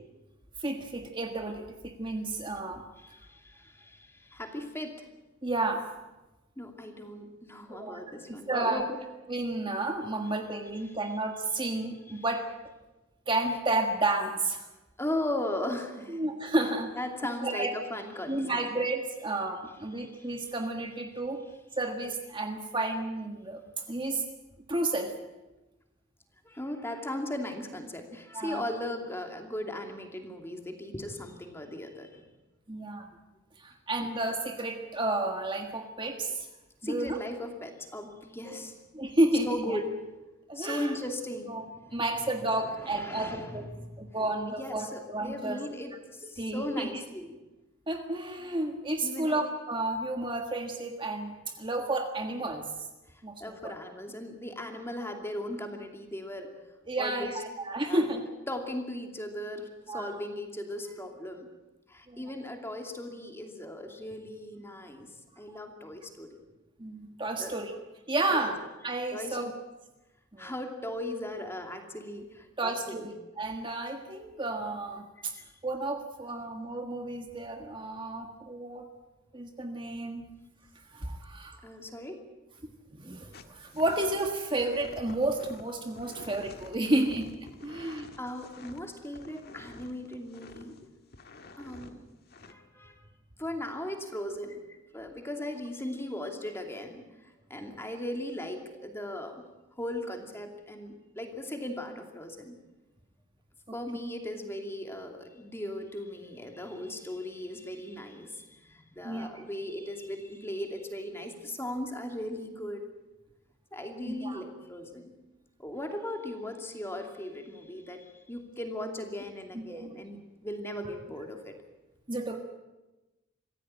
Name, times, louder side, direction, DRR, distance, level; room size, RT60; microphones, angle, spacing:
voice 1, 0.6-2.8 5.4-5.8 7.7-8.0 8.3-8.8 9.3-12.5 13.3-14.6 16.1-17.0 17.4-17.7 18.3-21.4 21.8-23.6 23.9-24.2 24.7-25.1 28.3-28.6 32.7-33.1 33.6-36.5 36.8-37.2 38.5-38.6 38.9-39.8 40.5-40.9 41.5-41.6 41.9-43.6 44.0-45.6 46.4-46.9 47.9-52.7 53.2-53.7 56.9-58.2 59.9-60.2 62.1-62.2 66.8-67.7 68.1-68.6 68.8-69.5 70.3-70.5 72.6-75.3 75.6-78.9 79.3-80.2 80.9-81.6 82.9-87.3 87.6-88.1 109.0-109.3 114.1-114.4 119.7-119.9 122.1-122.4, right 2 dB, 25° right, 4 dB, 1.5 m, -31 dB
voice 2, 3.0-5.1 6.6-9.0 10.9-11.0 12.1-12.3 15.0-16.2 17.0-18.7 20.0-20.4 26.4-32.2 36.8-38.8 39.4-40.0 40.5-42.1 42.4-42.5 42.8-44.1 44.5-47.4 49.0-49.4 53.1-56.5 57.0-57.4 57.9-58.0 58.5-61.5 61.9-66.4 67.4-67.6 68.3-68.5 69.1-69.4 70.4-73.1 75.3-75.5 81.6-82.2 87.7-90.9 91.6-92.0 92.4-93.0 93.4-99.4 99.8-102.5 103.7-112.8 113.7-115.1 115.6-121.5, left 1 dB, 10° left, 3 dB, 2.6 m, -38 dB
sound 1, 83.3-90.8 91.1-91.9 92.3-92.5, left 2 dB, 50° left, 1.7 m, -49 dB
25.0 x 16.0 x 8.9 m, 1.1 s
head